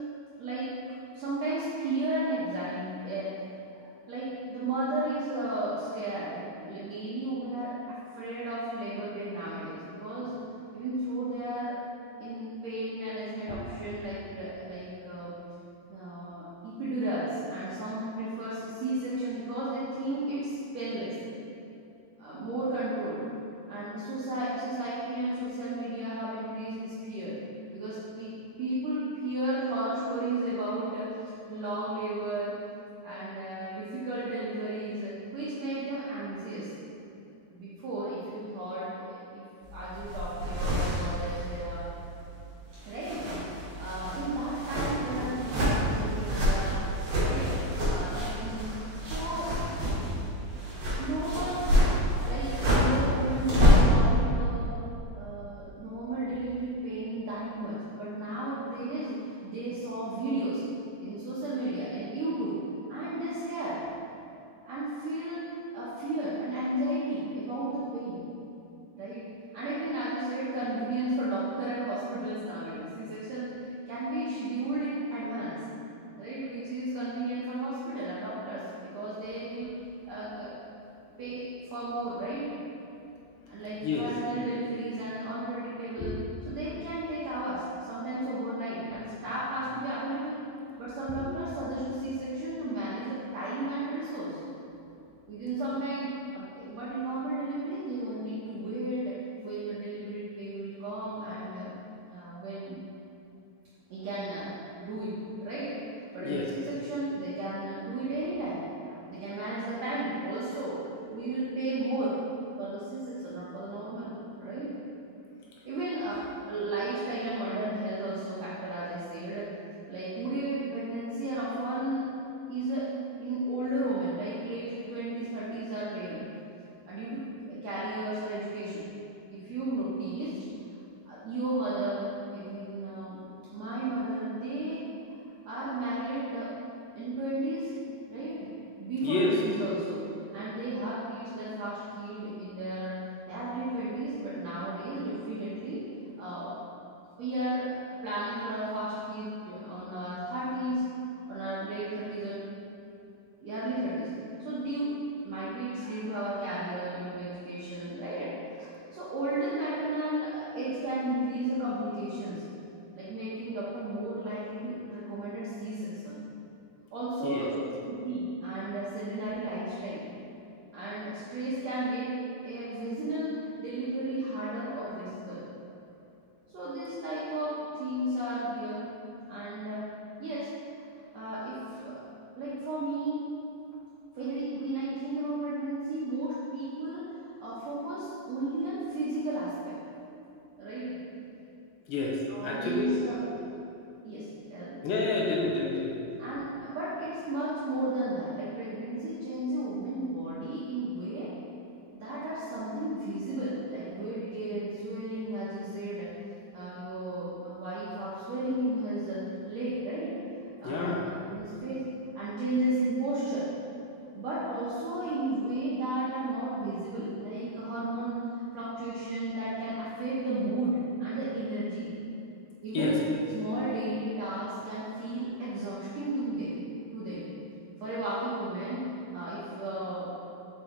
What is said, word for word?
like sometimes fear and anxiety, eh, like the mother is uh, scared, L- many women are afraid of labor pain nowadays, because even though they are in pain management option like pl- like um, uh, epidurals, and some prefers c-section because they think it's painless, uh, more controlled. And soci- society and social media have increased this fear, because pe- people fear horror stories about uh, long labor and uh, difficult deliveries, which make them anxious. Before, if you thought, if as you talked about your mother's era, right, uh, in that time there are no social media, uh, nothing, so normal, like they couldn't tolerate the uh, normal delivery pain that much. But nowadays they saw videos in social media, in YouTube, and they scared and feel uh, fear and anxiety about the pain, right? And I think, as you said, convenience for doctor and hospitals nowadays, c-section can be scheduled in advance, right, which is convenient for hospital and doctors because they will uh, c- pay for more, right? And like Yes. vaginal deliveries and unpredictable, so they can take hours, sometimes overnight, and staff has to be available. But some doctors suggest a c-section to manage the time and resource within some time. Uh, but in normal delivery they uh, need to wait when the delivery pain will come, and uh, uh, when we can uh, do it, right? But in Yes. c-section they can uh, do it anytime. They can manage the time also. We will pay more for the c-section, not for the normal, right? Even uh, lifestyle and modern health also factor, as I said. Like today pregnancy are often is uh, in older women, like late twenties thirties are pregnant, and due to careers or education. If you noticed, uh, your mother, even um, my mother, they are married uh, in twenties, right, before Yes. twenties also, and they have kids, their first kid in their early twenties. But nowadays definitely uh, we are planning for our first kid on our thirties, on our late thirties or early thirties. So due, might be it's due to our career, due to education, right? So older maternal uh, age can increase the complications, like making doctor more likely to recommended c-section. Also Yes. smoking and a sedentary lifestyle and stress can make a vaginal delivery harder or risky. So this type of things are here. And uh, yes, uh, if uh, like for me, when we when I think about pregnancy, most people uh, focus only on physical aspect, right? Yes. Uh, Actually, means uh, yes, tell me. yeah, yeah, yeah, tell me, tell me, tell me. And but it's much more than that. Like pregnancy changes a woman body in way that are something visible, like weight gain, swelling, as you said, uh, your uh, wife have swelling in his uh, leg, right? Uh, Yeah. in his face, and changes in posture, but also in way that are not visible, like hormone fluctuation that can affect the mood and the energy. Even Yes. small daily tasks can feel exhausting to them to them For a working woman, uh, if uh,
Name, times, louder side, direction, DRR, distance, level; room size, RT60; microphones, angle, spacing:
voice 1, 0.4-0.7 1.1-3.3 4.1-10.4 10.7-11.7 12.2-15.4 15.9-21.1 22.2-23.2 23.7-27.4 27.7-31.1 31.5-32.5 33.0-36.7 37.5-39.4 39.7-41.9 42.9-43.3 43.6-46.8 47.1-47.6 47.9-48.7 49.0-49.5 51.0-51.9 52.2-54.8 55.1-60.6 61.0-62.6 62.9-63.8 64.6-65.5 65.7-68.2 68.9-69.2 69.5-75.6 76.2-79.7 80.1-80.5 81.2-82.6 83.5-86.2 86.5-90.4 90.8-94.4 95.3-99.1 99.4-101.7 102.1-102.8 103.9-105.1 105.4-105.8 106.1-110.8 111.1-112.2 112.6-114.1 114.4-114.8 115.6-119.5 119.9-122.1 122.5-122.9 123.2-126.2 126.9-128.9 129.3-130.4 131.1-134.8 135.4-136.5 136.9-137.7 138.1-138.5 138.8-140.0 140.3-145.8 146.2-146.6 147.2-150.9 151.1-152.4 153.4-154.1 154.4-155.0 155.2-162.4 162.9-166.2 166.9-167.6 167.9-170.0 170.7-175.4 176.5-178.8 179.3-179.9 180.2-180.5 181.1-182.0 182.4-183.2 184.1-187.1 187.4-189.8 190.6-190.9 192.3-193.4 194.0-194.8 196.2-201.3 201.9-206.2 206.5-211.8 212.1-213.5 214.1-218.2 218.5-221.9 222.6-223.0 223.3-226.6 226.9-227.3 227.8-228.8 229.1-230.1, right 1 dB, 75° right, -9 dB, 1.6 m, -34 dB
sound 1, 39.6-42.4 42.8-53.9, left 1 dB, 50° right, 1.4 m, -27 dB
voice 2, 106.2-106.5 139.0-139.4 167.2-167.5 191.9-193.0 194.8-196.0 210.6-211.0 222.7-223.0, left 3 dB, 80° left, -2 dB, 2.2 m, -29 dB
6.8 x 5.2 x 2.9 m, 2.8 s
omnidirectional pair, 4.1 m